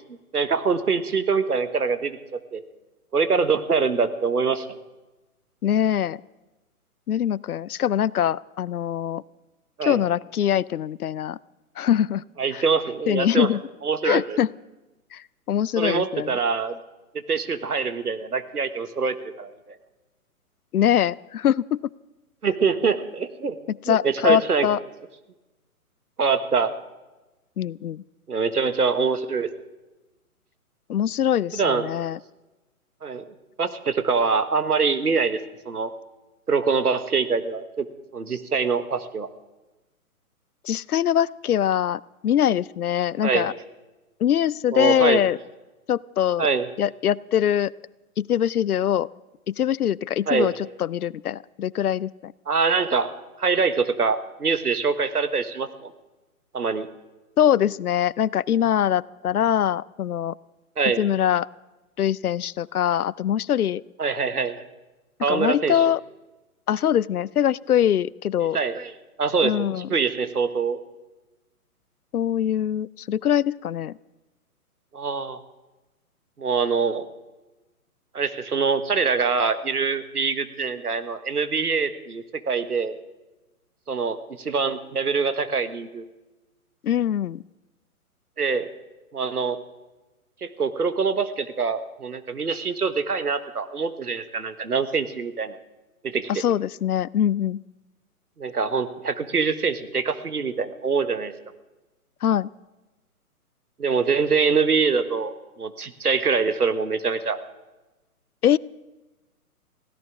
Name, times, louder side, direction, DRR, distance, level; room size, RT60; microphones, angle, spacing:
voice 1, 0.3-2.2 2.5-2.6 3.1-4.6 9.8-10.0 12.4-13.5 13.8-14.4 15.8-16.8 17.1-19.5 22.4-23.5 23.9-24.7 26.2-26.7 28.3-29.5 31.5-31.9 33.0-33.2 33.6-35.9 36.5-37.9 38.1-39.3 43.2-43.5 44.7-45.2 46.4-46.7 50.3-50.5 52.5-53.1 53.4-55.9 56.5-56.9 60.8-61.0 64.0-64.6 65.2-65.9 68.5-68.9 69.2-70.8 74.9-75.4 76.4-77.1 78.1-83.0 83.9-86.0 88.4-88.7 89.1-89.6 90.4-95.6 96.0-96.4 98.4-101.3 103.8-107.4, right 5 dB, 80° right, 10 dB, 1.5 m, -24 dB
voice 2, 5.6-6.2 7.1-9.2 9.8-11.4 11.8-12.2 12.5-12.6 13.1-13.6 14.0-14.5 15.1-16.4 20.7-21.8 23.7-24.8 27.6-28.0 30.9-32.2 40.6-43.5 44.2-45.4 45.9-46.5 46.8-47.7 48.2-49.1 49.5-50.5 50.8-52.3 57.4-60.3 61.0-61.5 62.0-63.8 65.3-66.0 66.7-68.6 69.4-69.9 72.1-74.0 86.8-87.4 96.3-97.6 102.2-102.5 108.4-108.6, left 10 dB, 75° left, 23 dB, 0.5 m, -23 dB
22.5 x 16.5 x 3.7 m, 1.1 s
figure-of-eight pair, 135°, 45 cm